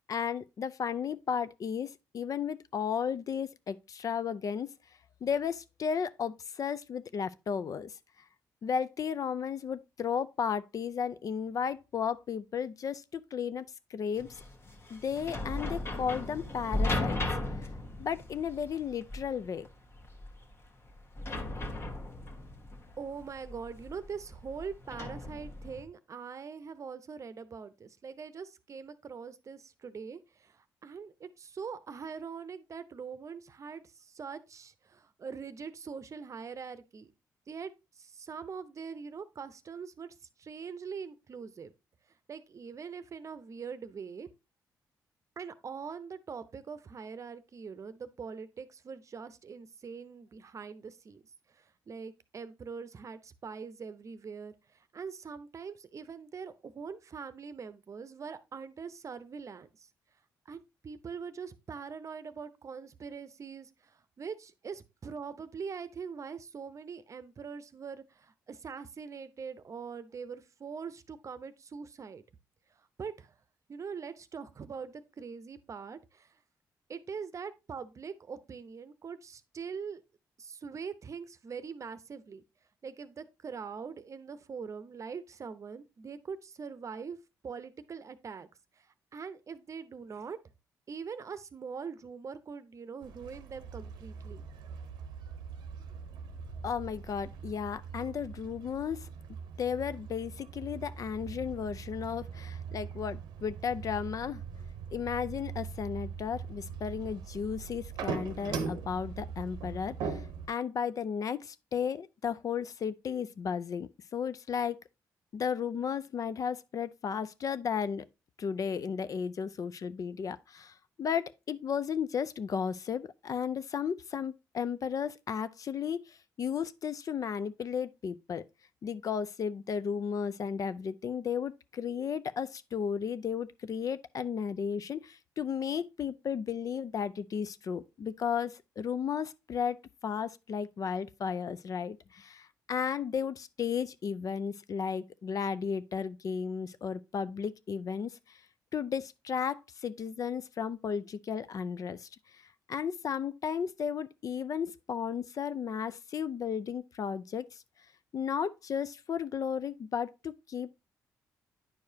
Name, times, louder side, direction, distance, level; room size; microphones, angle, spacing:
voice 1, 0.1-4.7 5.2-7.9 8.6-14.4 14.9-17.2 18.0-19.7 96.6-99.1 99.6-104.4 104.9-114.8 115.3-118.0 118.4-128.4 128.8-139.8 140.0-148.4 148.7-152.1 152.3-152.4 152.7-157.6 158.1-160.7, left 7 dB, 55° left, 0.4 m, -34 dB
Brick and metal doors, 14.2-25.8, left 2 dB, 35° left, 1.1 m, -37 dB
voice 2, 23.0-37.1 37.5-41.7 42.3-44.3 45.4-51.2 51.5-59.9 60.5-72.2 73.0-73.3 73.7-76.3 76.9-80.0 80.4-82.4 82.8-87.2 87.4-88.5 88.8-88.9 89.1-90.4 90.9-94.4, right 6 dB, 45° right, 0.7 m, -43 dB
sound 1, 93.0-110.5, right 6 dB, 90° right, 0.8 m, -41 dB
9.5 x 4.7 x 2.7 m
cardioid pair, 70°, 7 cm